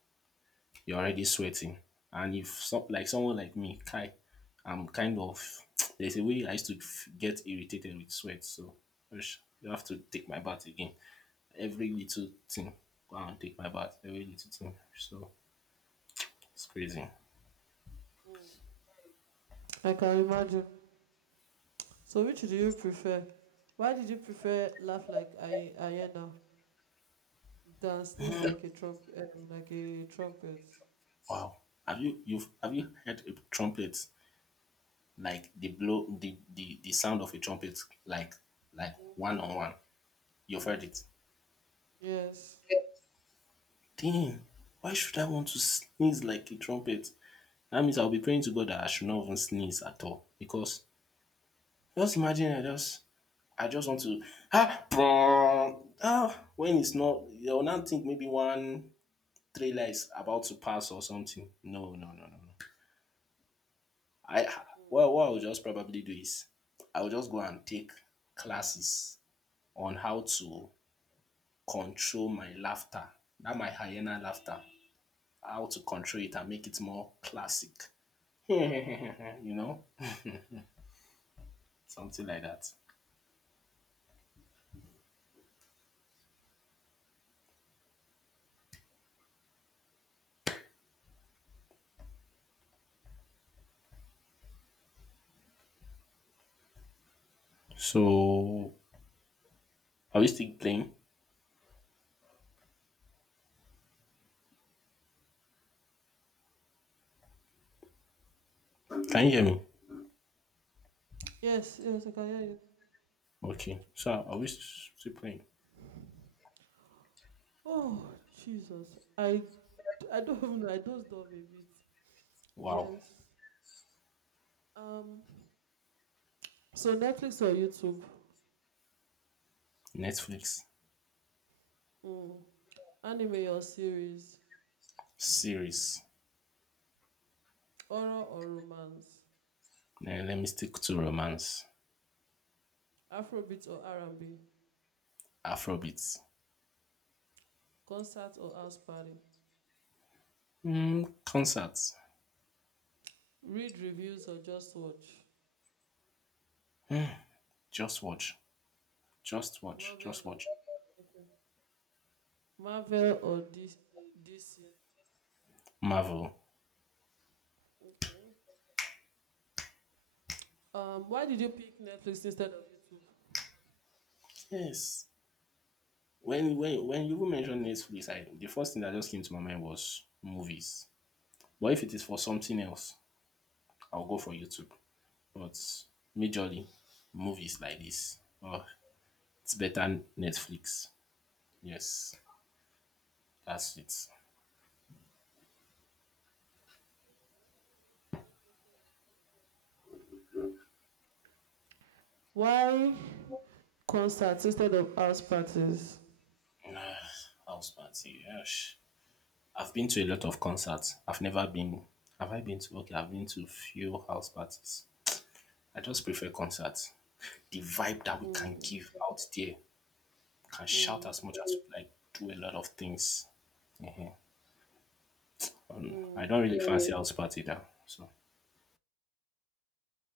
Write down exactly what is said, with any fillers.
you're already sweating. And if some like someone like me, Kai, I'm kind of there's a way I used to f- get irritated with sweat. So gosh, you have to take my bath again. Every little thing, go and take my bath. Every little thing. So it's crazy. I can imagine. So which do you prefer? Why did you prefer laugh like I hyena than sneeze like a trump um, like a trumpet? Wow. Have you you've have you heard a trumpet like the blow the, the the sound of a trumpet like like one on one? You've heard it. Yes. Damn. Why should I want to sneeze like a trumpet? That means I'll be praying to God that I should not even sneeze at all. Because just imagine I just I just want to ah, brrr, ah when it's not you'll not think maybe one trailer is about to pass or something. No, no, no, no, no. I well what I will just probably do is I will just go and take classes on how to control my laughter. That my hyena laughter. How to control it and make it more classic. you know? Something like that. So are we still playing? Can you hear me? Yes, yes, I can hear you. Okay. So are we still playing? Oh Jesus. I I don't even know. I dozed off a bit. Wow. Yes. Um so Netflix or YouTube? Netflix Mm. Anime or series? series. Horror or romance? Then let me stick to romance. Afrobeat or R and B? Afrobeats. Concert or house party? Mm, concerts. Read reviews or just watch? Just watch. Just watch. Marvel, Just watch. Marvel or D C? D C? Marvel. Okay. Um, why did you pick Netflix instead of YouTube? Yes. When when when you mentioned Netflix, I the first thing that just came to my mind was movies. But if it is for something else, I'll go for YouTube. But majorly movies like this. Oh, it's better than Netflix. Yes, that's it. Why concerts instead of house parties? House party. Gosh. I've been to a lot of concerts. I've never been. Have I been to? Okay, I've been to few house parties. I just prefer concerts. The vibe that we can Mm, give out there, can shout mm, as much as we like, do a lot of things. Ehen. Um, I mm. don't really fancy house party though. So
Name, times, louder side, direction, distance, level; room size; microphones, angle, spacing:
voice 1, 0.9-1.8 2.1-4.1 4.6-8.7 9.1-9.4 9.6-11.2 11.5-12.7 13.1-15.3 16.2-16.3 16.6-17.1 18.4-18.6 25.5-25.6 28.2-28.5 31.3-31.6 31.9-34.1 35.2-38.4 38.7-39.8 40.5-41.0 42.7-42.8 44.0-44.4 44.8-47.4 47.7-50.2 50.5-50.8 52.0-53.0 53.6-58.9 59.5-62.7 64.2-66.4 66.9-68.0 68.4-69.1 69.8-70.7 71.7-73.1 73.4-74.7 75.4-77.9 78.5-80.6 82.0-82.7 90.5-90.7 97.7-98.7 100.1-100.9 108.9-110.1 113.4-115.4 119.9-120.0 122.6-122.9 123.7-123.8 129.9-130.6 132.8-132.9 135.2-136.0 140.0-141.7 145.4-146.2 150.6-151.9 156.9-157.2 157.7-158.3 159.2-160.8 165.8-166.3 168.0-168.1 168.8-169.0 169.6-169.7 170.3-170.4 173.3-173.5 174.3-175.0 176.2-180.8 181.6-182.9 183.9-184.7 185.3-185.8 186.2-186.7 187.1-188.1 188.4-188.7 189.5-190.9 191.6-192.2 193.5-194.1 198.1-198.2 199.9-200.6 206.6-208.7 209.5-211.9 212.2-215.2 215.7-216.9 217.2-219.6 220.5-221.8 222.1-223.2 223.8-224.2 225.4-228.1, left 4 dB, 10° left, 0.5 m, -34 dB
voice 2, 19.7-20.8 22.1-23.4 23.8-26.4 27.8-30.7 39.0-39.4 42.0-42.6 111.3-112.7 115.8-116.3 116.9-117.0 117.6-119.7 120.0-121.6 122.6-123.0 124.8-125.5 126.4-128.2 132.0-132.5 133.0-134.4 137.9-139.2 143.1-144.4 147.9-149.2 153.4-155.2 159.7-160.3 161.1-161.3 162.6-164.7 167.8-167.9 170.7-173.0 202.3-203.6 203.9-206.1 218.2-218.7 220.7-221.1 225.9-226.3, right 10 dB, 80° right, 0.3 m, -35 dB
4.3 x 2.3 x 3.5 m
supercardioid pair, 140°, 0 cm